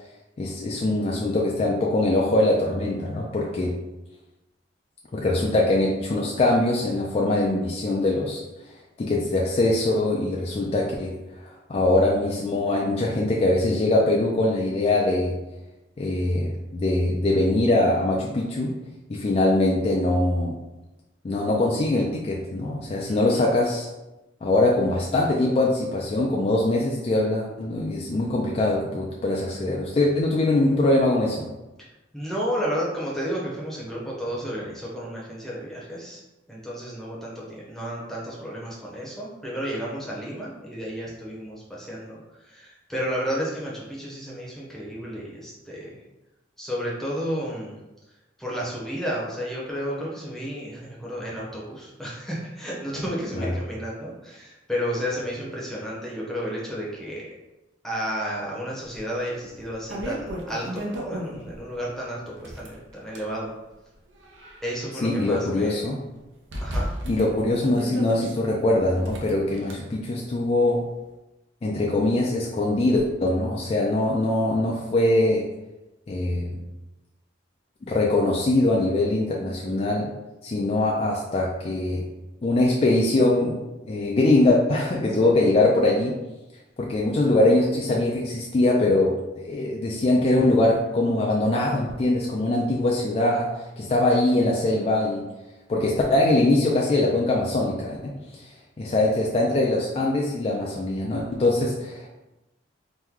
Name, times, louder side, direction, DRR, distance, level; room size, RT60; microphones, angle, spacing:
voice 1, 0.4-3.8 5.1-8.4 9.0-11.1 11.4-15.3 16.0-18.8 19.1-20.6 21.2-23.9 24.4-31.4 53.4-53.5 65.0-66.0 67.1-70.8 71.6-75.5 76.1-76.6 77.9-80.1 80.4-82.0 82.4-83.6 83.9-86.2 86.8-93.5 93.8-95.2 95.7-98.1 98.8-102.1, left 2 dB, 35° left, -2 dB, 0.3 m, -22 dB
voice 2, 23.1-23.4 32.1-36.2 36.5-46.0 46.6-47.8 48.4-57.3 57.8-63.5 64.6-65.8 66.6-66.9, equal, ahead, -5 dB, 0.7 m, -32 dB
sound 1, 58.9-59.0 59.5-61.6 62.3-63.3 64.0-65.4 65.7-65.8 66.5-68.4 69.0-69.7, equal, 75° right, 0.6 m, -34 dB
3.0 x 2.2 x 3.6 m, 1.0 s
head